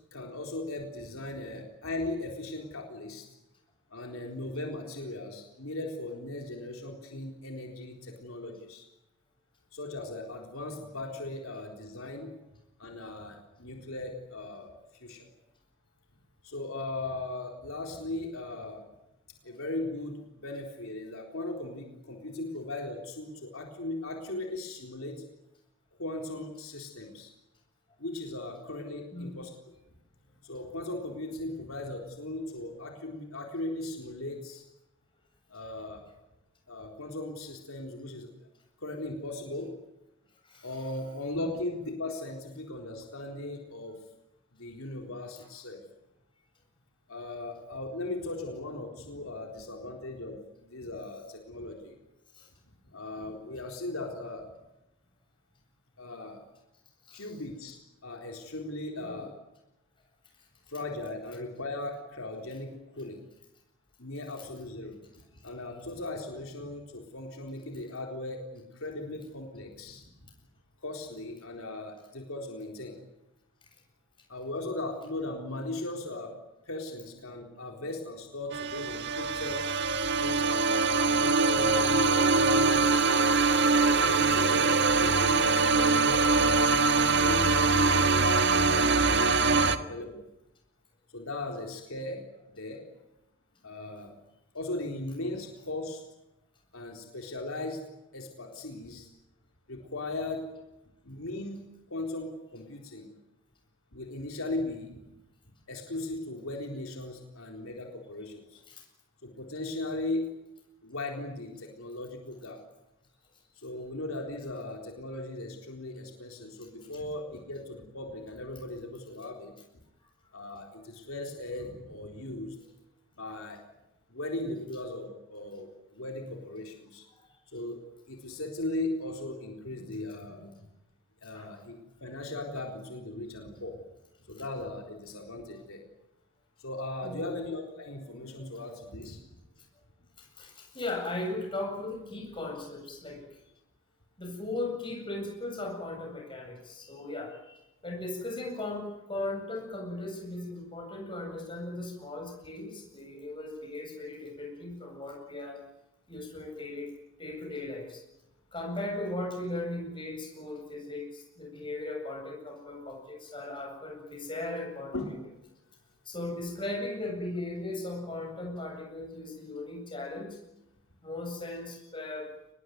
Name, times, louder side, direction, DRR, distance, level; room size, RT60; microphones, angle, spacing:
voice 1, 0.1-3.2 3.9-8.9 9.7-12.3 12.8-15.3 16.4-18.8 19.4-25.2 26.0-27.3 28.0-29.5 30.4-34.6 35.5-36.0 36.7-38.3 38.8-39.7 40.6-44.0 44.5-45.8 47.1-52.0 52.9-54.5 56.0-56.4 57.1-57.8 58.0-59.3 60.7-63.2 64.0-65.0 65.4-70.0 70.8-73.0 74.3-76.3 76.6-79.6 80.2-83.5 84.0-86.4 87.2-89.5 89.8-90.2 91.1-92.2 92.5-92.8 93.6-94.1 94.5-96.0 96.7-97.8 98.1-99.1 99.7-100.5 101.0-103.1 103.9-105.0 105.7-108.6 109.2-110.3 110.8-112.6 113.6-119.5 120.3-122.6 123.1-123.6 124.1-127.1 127.5-127.8 128.1-130.6 131.2-133.8 134.2-135.8 136.6-139.2 157.4-157.5 164.9-165.1, left 2 dB, 70° left, 2 dB, 4.0 m, -38 dB
sound 1, 78.5-89.8, right 4 dB, 55° right, 1.5 m, -23 dB
voice 2, 140.2-143.4 144.2-155.6 156.1-156.9 157.2-158.0 158.5-165.1 166.0-170.4 171.0-172.3, left 2 dB, 25° left, 2 dB, 8.0 m, -38 dB
24.5 x 21.0 x 9.5 m, 0.90 s
head